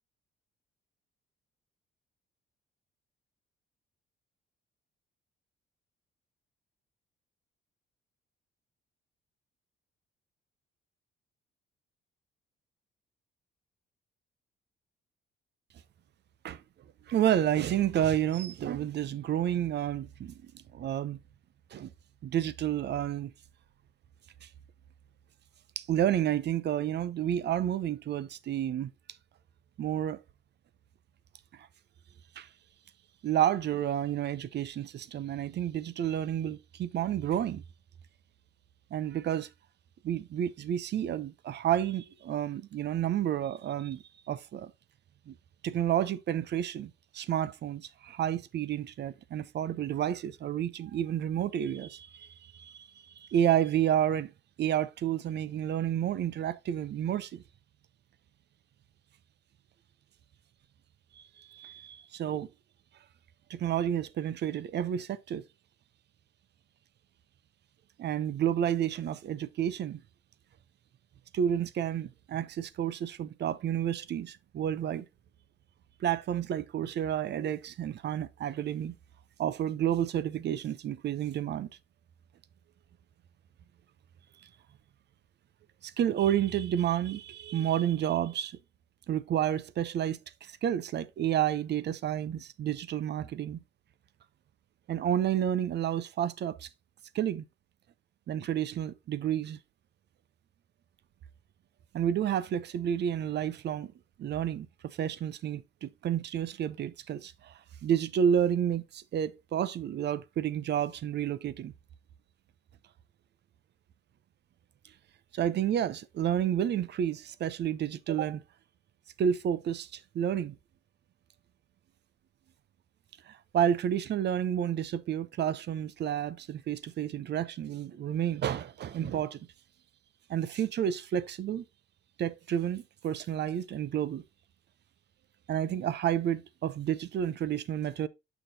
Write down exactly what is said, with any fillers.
Well, I think uh, you know th- with this growing um, um, digital um, learning, I think uh, you know we are moving towards the more larger uh, you know education system, and I think digital learning will keep on growing. And because we we, we see a, a high um, you know number uh, um, of uh, technology penetration, smartphones, high speed internet, and affordable devices are reaching even remote areas. A I, V R, and A R tools are making learning more interactive and immersive. So, technology has penetrated every sector, and globalization of education. Students can access courses from top universities worldwide. Platforms like Coursera, edX, and Khan Academy offer global certifications, increasing demand. Skill oriented demand, modern jobs require specialized skills like A I, data science, digital marketing, and online learning allows faster upskilling than traditional degrees. And we do have flexibility and lifelong learning. Professionals need to continuously update skills. Digital learning makes it possible without quitting jobs and relocating. So I think yes, learning will increase, especially digital and skill focused learning. While traditional learning won't disappear, classrooms, labs, and face to face interaction will remain important. And the future is flexible, tech driven, personalized, and global. And I think a hybrid of digital and traditional methods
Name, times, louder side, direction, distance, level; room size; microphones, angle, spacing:
voice 1, 17.1-21.2 21.7-21.9 22.2-23.3 24.4-24.5 25.8-28.9 29.8-30.2 32.4-32.5 33.2-37.6 38.9-39.5 40.0-44.7 45.3-45.4 45.6-52.9 53.2-54.3 54.6-57.4 61.2-62.5 63.5-65.4 68.0-70.0 71.3-75.0 76.0-78.9 79.4-81.7 85.8-88.6 89.1-93.6 94.9-96.7 97.1-97.4 98.3-99.6 101.9-103.9 104.2-111.7 115.3-118.4 119.2-120.6 123.3-129.5 130.3-131.6 132.2-134.2 135.5-138.1, right 10 dB, 55° right, 0.7 m, -30 dB
7.0 x 5.9 x 2.8 m
cardioid pair, 100°, 20 cm